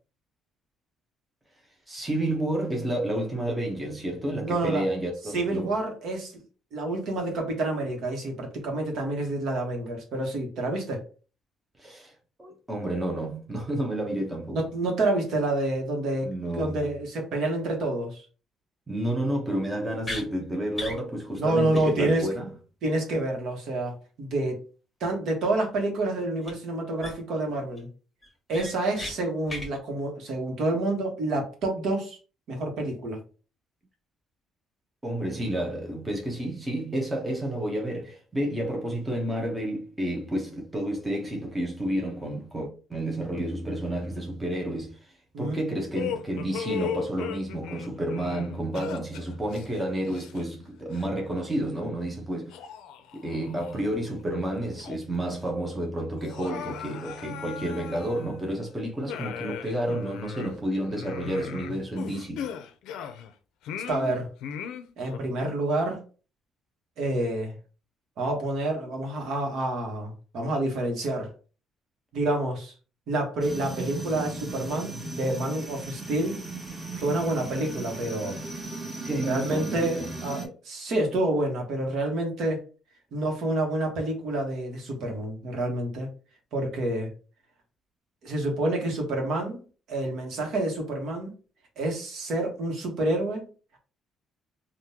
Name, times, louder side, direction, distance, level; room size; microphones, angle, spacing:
voice 1, 1.9-5.7 11.8-12.1 12.4-14.6 16.2-16.8 18.9-22.5 35.0-45.0 45.4-52.6 53.1-62.4 79.0-80.1, right 1 dB, 15° right, 1.0 m, -30 dB
voice 2, 4.4-4.8 5.3-6.4 6.7-11.0 14.5-16.3 16.6-18.2 21.4-22.3 22.8-24.6 25.0-27.9 28.5-32.2 32.5-33.2 45.3-45.6 61.4-61.7 63.9-64.3 65.0-66.0 67.0-67.5 68.2-71.3 72.1-72.7 73.1-76.4 77.0-78.4 79.3-82.6 83.1-86.1 86.5-87.1 88.2-89.6 89.9-91.3 91.8-93.5, right 2 dB, 65° right, 1.3 m, -28 dB
Aluminium bottle cap, 20.0-20.3 20.7-21.0 21.3-21.4 21.7-21.9 22.1-22.2 26.4-26.5 27.0-27.4 27.8-27.9 28.2-29.1 29.5-29.7, left 2 dB, 10° left, 1.3 m, -36 dB
sound 1, 45.9-50.7 50.9-51.1 51.8-51.9 52.5-53.8 54.2-54.3 54.7-55.3 55.5-55.6 56.2-58.6 59.1-63.3 63.6-65.2, left 8 dB, 85° left, 0.4 m, -37 dB
sound 2, 73.4-80.5, right 3 dB, 35° right, 1.6 m, -36 dB
3.6 x 2.6 x 2.8 m
cardioid pair, 130°, 0 cm